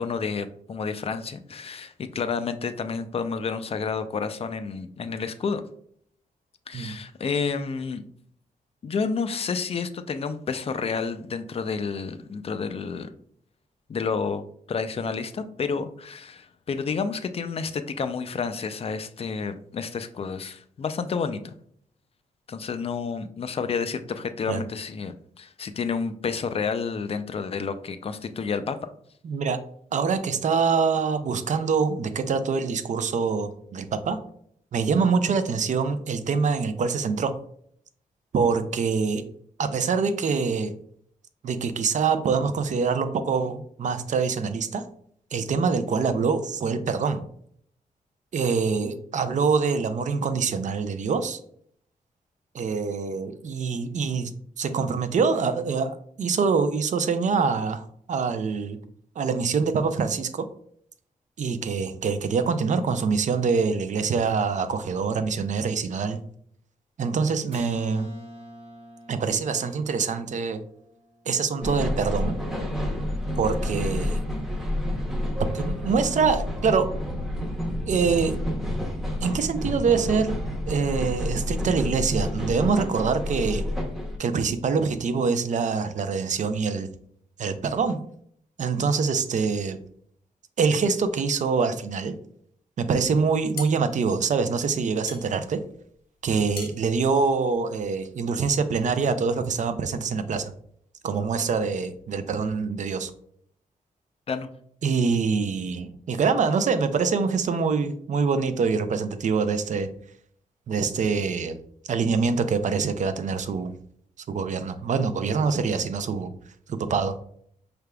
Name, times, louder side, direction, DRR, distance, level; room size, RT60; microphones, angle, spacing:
voice 1, 0.0-5.6 6.7-8.0 8.8-13.1 13.9-21.5 22.5-28.9 104.3-104.5, left 5 dB, 45° left, 10 dB, 0.4 m, -30 dB
voice 2, 29.2-29.6 29.9-34.2 34.7-37.4 38.3-39.2 39.6-40.7 41.4-44.8 45.3-47.2 48.3-51.4 52.5-54.3 54.6-57.8 58.1-58.8 59.2-60.5 61.4-66.2 67.0-68.1 69.1-70.6 71.3-72.4 73.4-74.2 75.5-76.9 77.9-78.4 79.2-80.4 80.7-83.6 84.2-86.9 87.4-88.0 88.6-89.8 90.6-92.2 92.8-95.6 96.2-100.5 101.0-103.1 104.8-109.9 110.7-111.6 111.9-113.7 114.3-116.3 116.7-117.2, right 5 dB, 55° right, 10 dB, 0.4 m, -25 dB
Keyboard (musical), 67.5-73.1, left 1 dB, 40° right, 1.2 m, -46 dB
sound 1, 71.6-84.2, left 1 dB, ahead, 0.7 m, -29 dB
sound 2, 93.2-98.1, left 5 dB, 80° left, 0.7 m, -42 dB
4.8 x 3.4 x 2.2 m, 0.64 s
cardioid pair, 95°, 15 cm